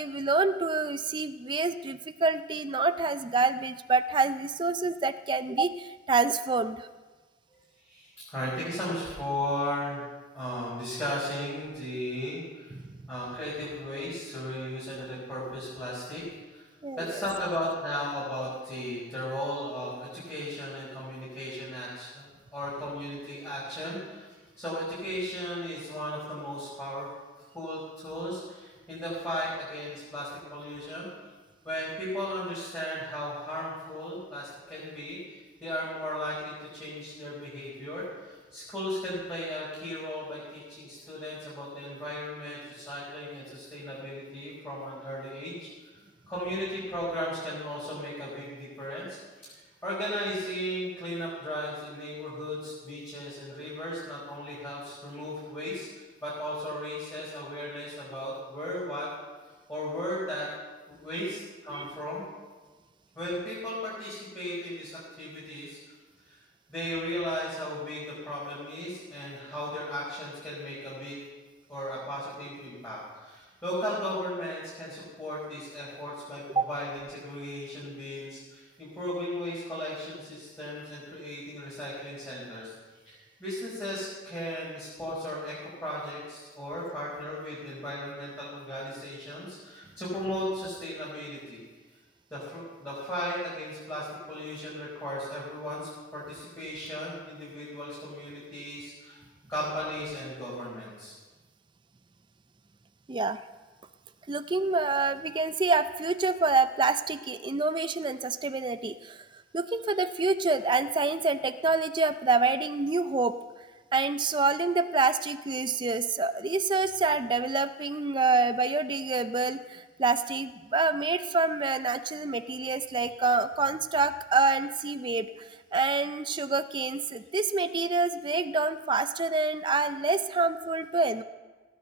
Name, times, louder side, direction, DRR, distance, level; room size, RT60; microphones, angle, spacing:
voice 1, 0.0-6.9 16.8-17.2 61.1-61.4 61.7-61.9 76.6-76.7 103.1-103.4 104.3-109.2 109.5-113.4 113.9-131.2, right 3 dB, 25° right, 12 dB, 0.5 m, -27 dB
voice 2, 7.9-10.1 10.3-12.8 13.1-16.7 17.0-27.1 27.5-31.1 31.6-45.7 46.3-59.1 59.7-60.5 60.9-62.3 63.1-65.9 66.2-66.4 66.7-71.2 71.7-82.7 83.0-91.6 92.3-99.2 99.5-101.1, left 1 dB, 15° left, -9 dB, 5.1 m, -36 dB
18.0 x 9.3 x 6.9 m, 1.3 s
head